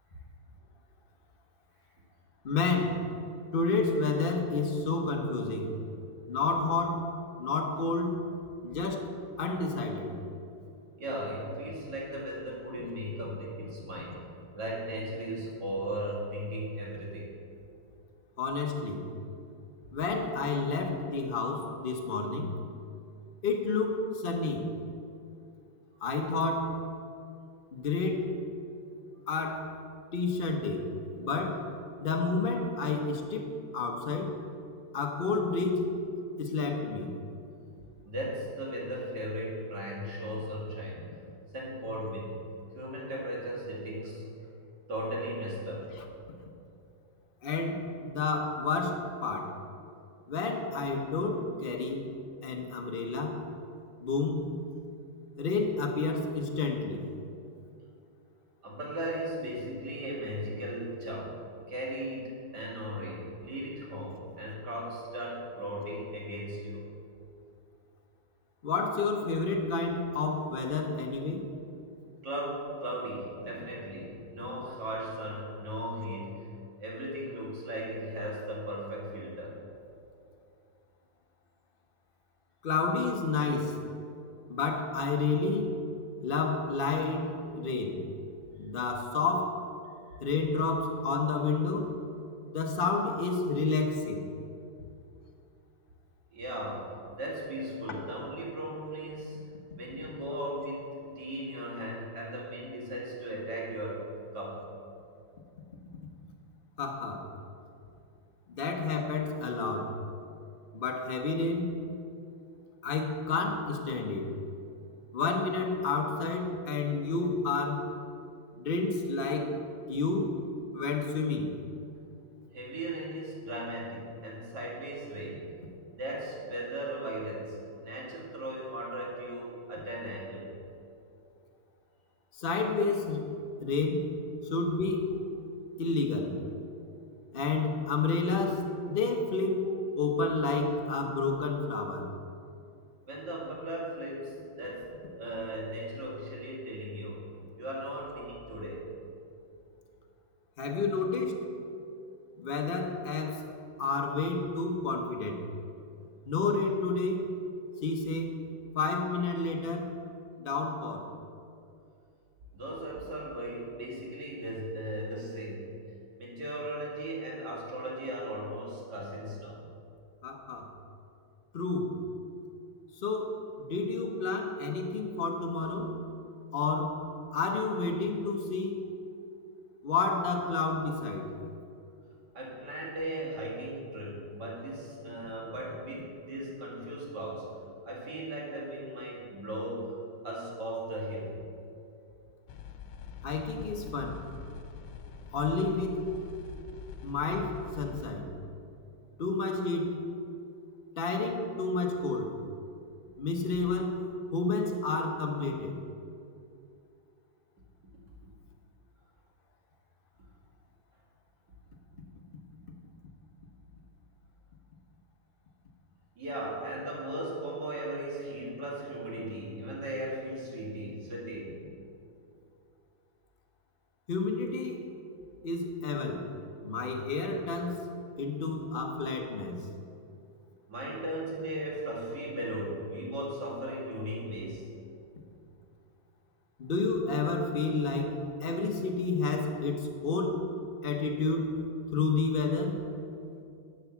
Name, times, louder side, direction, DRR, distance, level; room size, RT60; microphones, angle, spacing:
voice 1, 2.4-3.1 3.5-5.8 6.3-7.0 7.4-8.2 8.6-9.1 9.4-10.2 18.4-19.1 19.9-22.5 23.4-24.7 26.0-26.7 27.7-28.3 29.3-29.7 30.1-31.6 32.0-34.4 34.9-35.9 36.4-37.1 47.4-49.5 50.3-52.0 52.4-53.5 54.0-54.5 55.4-57.1 68.6-71.5 82.6-83.8 84.5-85.7 86.2-88.0 88.6-89.5 90.2-91.9 92.5-94.2 106.8-107.2 108.5-109.9 110.7-111.8 112.8-114.4 115.1-117.8 118.6-119.5 119.9-120.3 120.7-121.5 132.4-133.2 133.6-134.1 134.4-135.1 135.8-136.4 137.3-142.1 150.6-151.4 152.4-153.4 153.8-155.4 156.3-157.2 157.8-158.3 158.7-159.9 160.4-161.1 170.2-170.7 171.5-171.9 173.0-173.4 173.7-175.9 176.5-177.0 177.3-178.7 179.8-181.3 193.2-194.2 195.3-196.1 197.0-198.3 199.2-200.0 201.0-202.3 203.2-204.0 204.3-205.8 224.1-224.8 225.4-226.3 226.6-227.9 228.2-229.6 236.6-240.4 240.8-241.5 241.9-242.8, left 4 dB, 40° left, 2 dB, 0.8 m, -30 dB
voice 2, 11.0-14.1 14.5-17.3 38.0-41.0 41.5-42.4 42.7-44.2 44.9-45.9 58.6-61.4 61.7-66.8 72.2-76.5 76.8-79.6 90.1-90.2 96.3-100.9 101.2-104.0 104.3-104.6 122.5-125.4 126.0-130.5 143.1-144.8 145.1-147.2 147.6-148.9 162.5-165.8 166.2-169.6 182.3-187.5 187.8-190.0 190.2-191.3 216.2-221.6 230.7-234.7, right 1 dB, 55° right, -5 dB, 2.6 m, -37 dB
sound 1, 192.5-198.1, left 6 dB, 90° left, 1.5 m, -45 dB
11.5 x 4.7 x 7.1 m, 2.6 s
omnidirectional pair, 2.2 m